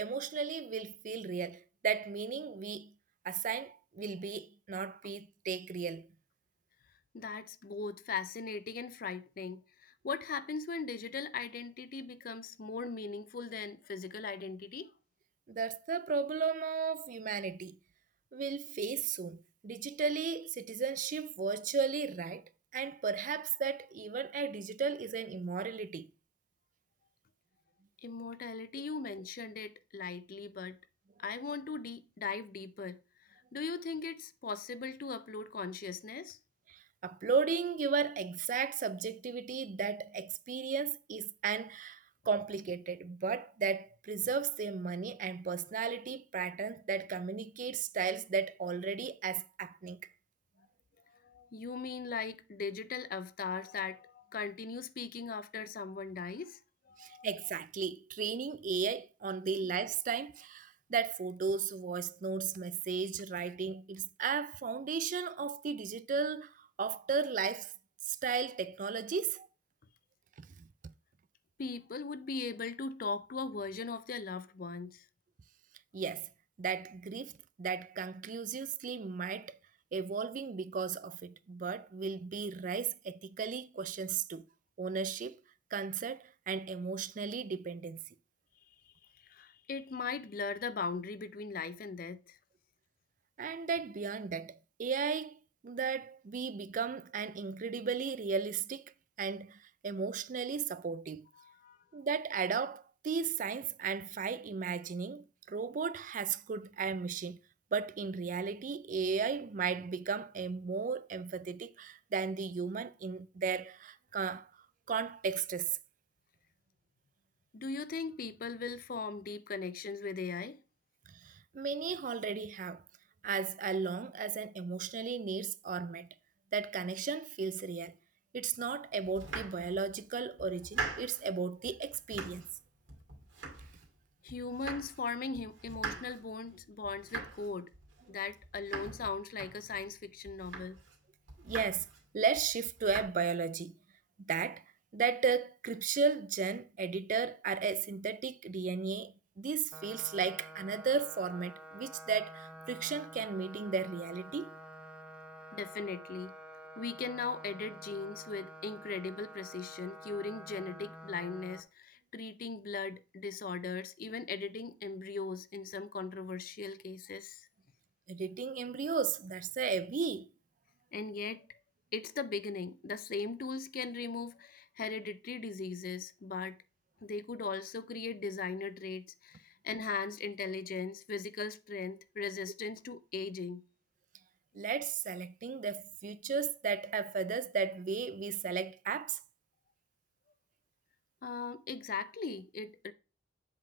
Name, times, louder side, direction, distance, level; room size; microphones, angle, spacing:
voice 1, 0.0-2.9 3.2-6.1 15.5-17.8 18.3-22.4 22.7-26.1 36.7-50.1 57.0-67.7 68.1-69.5 70.4-70.7 75.9-76.3 76.6-77.3 77.6-79.5 79.9-84.4 84.8-85.4 85.7-88.0 93.4-94.5 94.8-98.9 99.2-101.3 101.9-107.4 107.7-114.5 114.9-115.8 121.1-122.8 123.2-126.1 126.5-128.0 128.3-132.4 141.4-141.9 142.1-143.8 144.2-144.6 144.9-154.5 168.1-170.3 184.5-189.2, right 5 dB, 45° right, 0.4 m, -35 dB
voice 2, 7.1-14.9 28.0-30.8 31.2-33.0 33.3-36.4 51.1-56.6 56.9-57.3 59.6-59.7 71.6-75.1 89.2-92.4 101.4-101.8 117.5-120.6 134.2-137.7 138.1-140.8 155.5-156.3 156.8-167.5 170.9-171.5 171.9-176.6 177.0-183.6 191.2-192.9, left 4 dB, 50° left, 0.5 m, -39 dB
Domestic sounds home sounds, 129.0-130.0 130.4-131.3 131.6-132.6 132.9-134.0 134.3-135.1 135.3-139.9 140.2-140.9 141.3-142.0 142.4-143.0, right 4 dB, 90° right, 2.3 m, -43 dB
sound 1, 149.7-161.6, right 1 dB, 5° right, 0.7 m, -50 dB
7.6 x 4.0 x 4.4 m
head